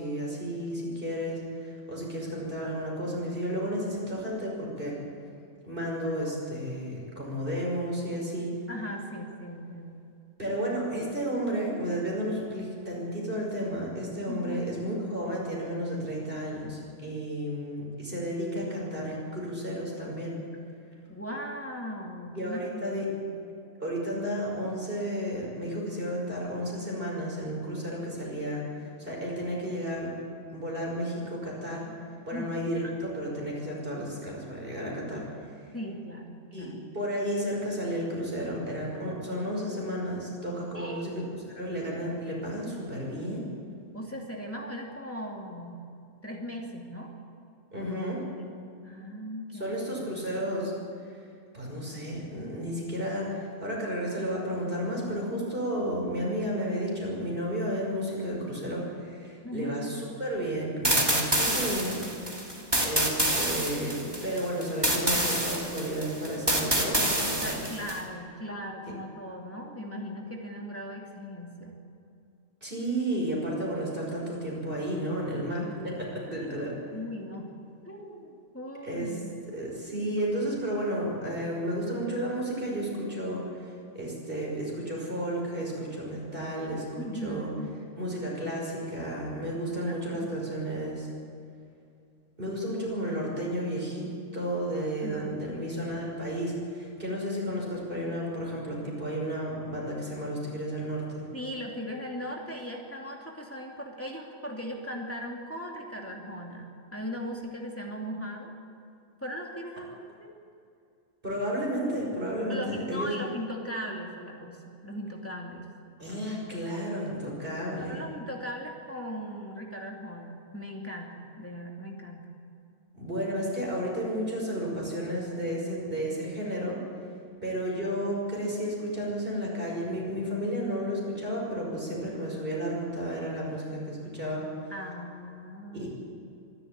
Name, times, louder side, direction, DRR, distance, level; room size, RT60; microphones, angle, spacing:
voice 1, 0.0-5.0 5.6-8.5 10.4-20.3 22.3-23.1 23.8-28.6 29.0-30.1 30.5-31.9 32.3-35.3 36.5-41.1 41.5-43.4 47.7-48.2 49.5-50.7 51.5-62.0 62.8-67.6 72.6-76.8 78.8-79.1 79.5-87.5 88.0-91.1 92.4-94.1 94.3-101.2 111.2-113.1 116.0-117.9 122.9-126.8 127.4-134.4 135.7-135.9, equal, 45° right, -3 dB, 6.1 m, -32 dB
voice 2, 8.7-10.0 14.3-14.8 21.1-23.4 32.3-32.5 35.7-36.8 40.7-41.3 43.9-45.8 46.2-47.1 48.8-50.3 59.4-59.9 67.4-71.8 75.6-77.5 77.9-79.4 87.0-87.7 89.4-90.8 95.0-95.8 101.3-108.5 109.2-110.3 112.5-115.7 116.7-116.8 117.8-122.3 134.7-135.9, equal, 10° left, -1 dB, 2.5 m, -39 dB
sound 1, 60.8-68.0, right 1 dB, 20° right, 2.7 m, -27 dB
25.0 x 12.5 x 8.8 m, 2.5 s
omnidirectional pair, 1.3 m